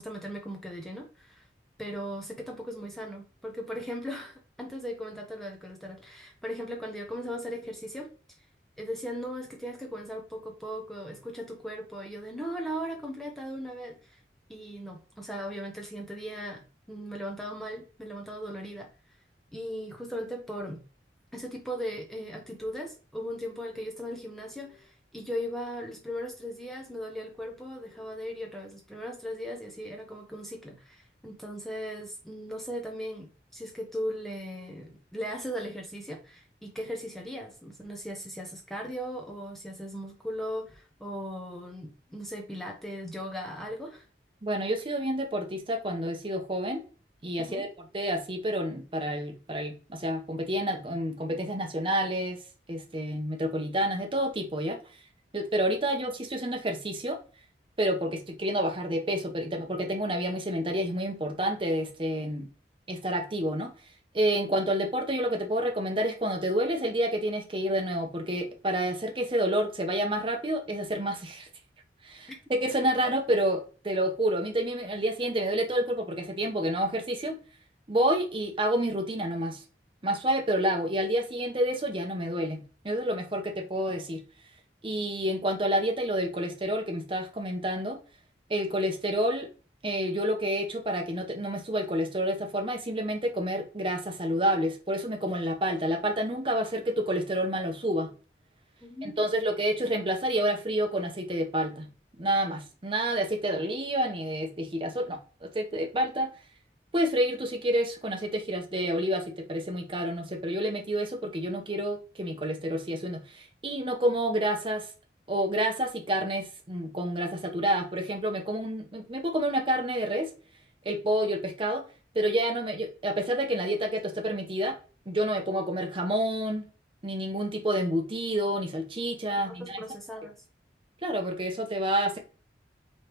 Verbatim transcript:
gusta meterme como que de lleno, pero sé que tampoco es muy sano, porque por ejemplo, antes de comentarte lo del colesterol, por ejemplo, cuando yo comenzaba a hacer ejercicio, decían, no, es que tienes que comenzar poco a poco, escucha tu cuerpo, y yo de, no, la hora completa de una vez, y no, o sea, obviamente el siguiente día me levantaba mal, me levantaba dolorida, y justamente por ese tipo de eh, actitudes, hubo un tiempo en el que yo estaba en el gimnasio, y yo iba los primeros tres días, me dolía el cuerpo, dejaba de ir y otra vez los primeros tres días, y así era como que un ciclo. Entonces, no sé también si es que tú le, le haces al ejercicio y qué ejercicio harías. No sé, no sé si, si haces cardio o si haces músculo o, no sé, pilates, yoga, algo. Bueno, yo he sido bien deportista cuando he sido joven y hacía Ujú, deporte así, pero para el, para el, o sea, competía en, na- en competencias nacionales, este, metropolitanas, de todo tipo, ¿ya? Yo- Pero ahorita yo sí estoy haciendo ejercicio, pero porque estoy queriendo bajar de peso, pero y también porque tengo una vida muy sedentaria y es muy importante este, estar activo, ¿no? Eh, en cuanto al deporte, yo lo que te puedo recomendar es cuando te duele es el día que tienes que ir de nuevo, porque para hacer que ese dolor se vaya más rápido es hacer más ejercicio. Sé que suena raro, pero te lo juro. A mí también me- al día siguiente me duele todo el cuerpo porque hace tiempo que no hago ejercicio. Voy y hago mi rutina nomás. Más suave, pero la hago. Y al día siguiente de eso ya no me duele. Eso es lo mejor que te puedo decir. Y en cuanto a la dieta y lo del colesterol que me estabas comentando, el colesterol, eh, yo lo que he hecho para que no, te- no me suba el colesterol de esta forma es simplemente comer grasas saludables. Por eso me como en la palta. La palta nunca va a hacer que tu colesterol malo suba. ujú. Entonces lo que he hecho es reemplazar y ahora frío con aceite de palta. Nada más. Nada de aceite de oliva ni de, de girasol. No, aceite de palta. Puedes freír tú si quieres con aceite de, giras- de oliva si te parece muy caro, no sé. Pero yo le he metido eso porque yo no quiero que mi colesterol siga subiendo. Y no como grasas o grasas y carnes mm, con grasas saturadas. Por ejemplo, me como un- me me puedo comer una carne de res, el pollo, el pescado, pero ya no me... yo- a pesar de que en la dieta keto está permitida, yo no me pongo a comer jamón ni ningún tipo de embutido, ni salchichas, ni Cosas nada de eso. procesadas. Claro, porque eso te va a hacer...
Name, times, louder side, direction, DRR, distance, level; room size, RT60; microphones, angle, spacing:
voice 1, 0.0-1.5 1.8-8.1 8.8-14.2 14.5-16.6 16.9-18.9 19.5-20.8 21.3-44.1 47.4-47.7 98.8-99.2 129.3-130.3, equal, ahead, 1 dB, 0.6 m, -38 dB
voice 2, 44.4-46.8 47.2-47.7 47.9-52.4 52.7-54.8 55.3-57.2 57.8-62.5 62.9-63.7 64.1-71.5 72.0-77.4 77.9-79.6 80.0-84.2 84.8-88.0 88.5-89.5 89.8-98.1 99.0-101.9 102.2-106.3 106.9-114.9 115.3-120.3 120.8-121.8 122.1-124.8 125.1-126.6 127.0-129.8 131.0-132.2, right 1 dB, 30° right, 3 dB, 0.8 m, -29 dB
4.9 x 3.2 x 2.9 m, 0.36 s
head